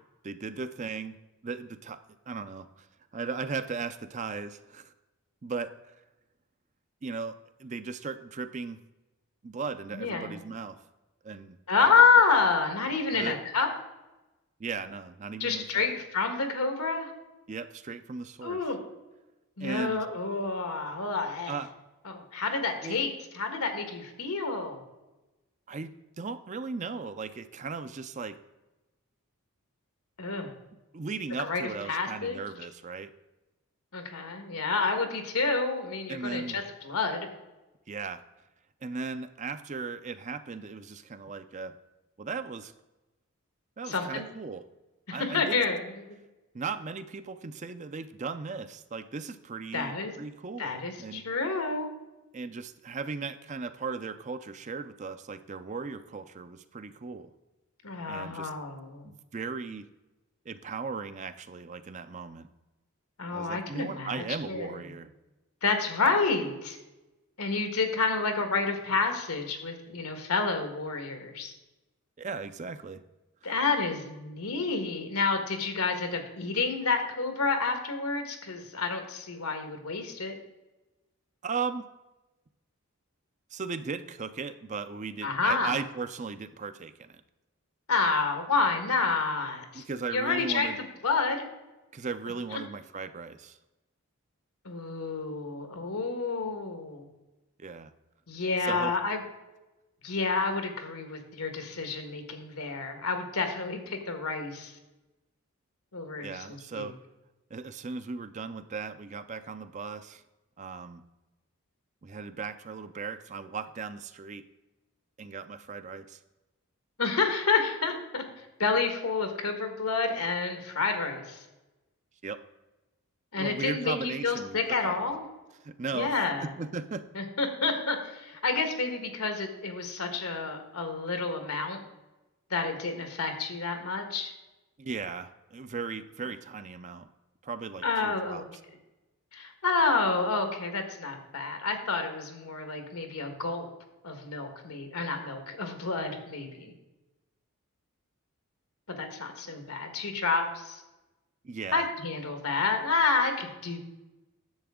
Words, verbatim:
They did their thing. The the Ti I don't know. I'd I'd have to ask the Thais, but, you know, they just start dripping blood into Yeah. everybody's mouth, and it was just Ah, not even in a yep. cup? Yeah, no, not even in Just a cup. straight from the cobra? Yep, straight from the source. Ooh. And No, uh, oh, how did that it taste? How did that make you feel? I don't really know, like, it kinda was just like Ugh. leading Like a up rite to of it, I was kinda passage? nervous, right? Okay, yeah, I would be too. I mean, you're And gonna then ingest blood. Yeah, and then after it happened, it was just kinda like, uh, "Well, that was that was kinda Something. cool." I I guess not many people can say that they've done this, like, this is pretty That is pretty that cool, is and true. and just having that kinda part of their culture shared with us, like, their warrior culture was pretty cool, and just Oh. very empowering, actually, like, in that moment. I Oh, was I like, "You know can what? I am a imagine. warrior." That's right! And you did kind of like a rite of passage with, you know, fellow warriors. Yeah, exactly. That is neat. Now, did you guys end up eating that cobra afterwards? 'Cause I don't see why you would waste it. Um so they did cook it, but we didn't I I Aha. personally didn't partake in it. Oh, why not? Because I You already really drank wanted the blood. 'cause I really wanted my fried rice. Ooh, ooh. Yeah. So Yeah, hope I yeah, I would agree with your decision making there. I would definitely pick the rice over Yeah, some so steak. a as soon as we were done with that, we got back on the bus, um, we headed back to our little barracks, and I walked down the street and got my fried rice. Belly full of cobra blood and fried rice. Yep. And A it weird didn't make you feel combination, sick but at that was all? it. No. Yeah. I guess maybe because it it was such a a little amount that it didn't affect you that much? Yeah, a very, very tiny amount, probably like two Oh, drops. okay. Oh, okay, that's not bad. I thought it was more like maybe a gulp of milk may or not milk, of blood, maybe. But that's not so bad. two drops, I Yeah. can handle that. Ah, I could do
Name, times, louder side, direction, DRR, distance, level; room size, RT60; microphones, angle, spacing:
voice 1, 0.2-1.2 1.4-2.0 2.3-2.9 3.1-4.9 5.4-6.0 7.0-8.8 9.4-10.8 11.2-11.6 13.1-13.4 14.6-15.9 17.5-18.6 19.6-20.0 21.5-21.7 22.8-23.0 25.7-28.4 30.9-33.1 36.1-36.6 37.9-38.2 38.8-41.8 42.2-42.7 43.8-44.6 45.1-45.6 46.5-51.2 52.3-57.3 58.1-58.5 59.0-59.9 60.5-62.5 63.3-65.1 72.2-73.0 73.4-73.5 81.4-81.9 83.5-87.2 89.7-90.8 91.9-93.6 97.6-97.9 98.6-98.9 106.2-106.9 107.5-110.2 110.6-111.0 112.0-114.4 115.2-116.2 122.2-122.4 123.4-125.0 125.6-127.0 134.8-137.1 137.4-138.4 151.4-151.9, right 4 dB, 35° right, 11 dB, 0.4 m, -37 dB
voice 2, 9.9-10.4 11.7-13.7 15.4-17.1 18.4-18.8 19.6-21.6 22.0-24.8 30.2-30.5 31.4-32.4 33.9-37.3 43.9-44.3 45.1-46.0 49.7-50.1 50.6-51.9 57.8-59.1 63.2-64.9 65.6-66.8 67.4-71.5 73.4-80.4 85.2-85.8 87.9-89.8 90.1-90.7 91.0-91.4 92.5-92.6 94.6-97.1 98.3-99.2 100.0-104.7 105.9-106.9 117.0-121.4 123.3-125.3 125.9-126.5 127.1-131.8 132.5-134.3 137.8-138.4 139.3-143.7 144.0-146.7 149.0-150.8 151.7-153.8, left 4 dB, 85° left, 6 dB, 1.5 m, -29 dB
10.5 x 7.6 x 3.7 m, 1.0 s
head